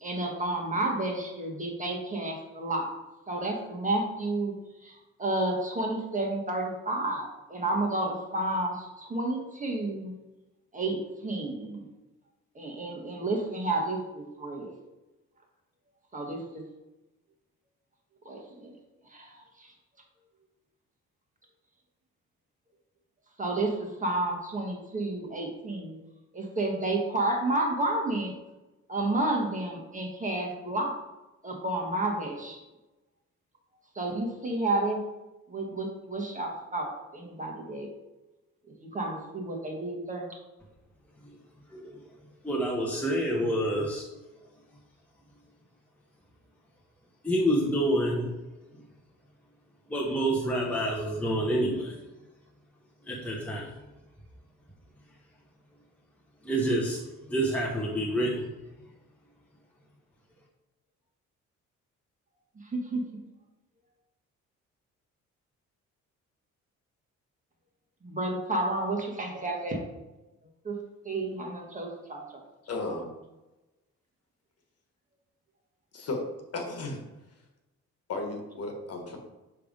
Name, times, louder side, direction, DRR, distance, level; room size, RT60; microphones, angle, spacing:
voice 1, 0.0-2.9 3.3-4.5 4.8-10.1 10.7-11.9 12.5-14.8 16.1-16.6 18.2-18.8 19.1-19.7 23.4-26.0 26.3-28.3 28.9-31.0 31.4-32.6 33.9-35.0 35.5-37.9 38.8-40.4 62.6-63.1 68.0-69.8 70.6-72.4, right 2 dB, 25° right, 1 dB, 1.5 m, -31 dB
voice 2, 42.4-44.0 47.2-48.4 49.9-52.0 53.0-53.7 56.4-58.5, right 1 dB, 5° left, -2 dB, 1.1 m, -28 dB
voice 3, 72.6-73.1 75.9-76.2 76.5-77.0 78.1-79.2, left 2 dB, 55° left, 3 dB, 1.5 m, -34 dB
6.7 x 3.4 x 5.3 m, 1.0 s
cardioid pair, 90°, 30 cm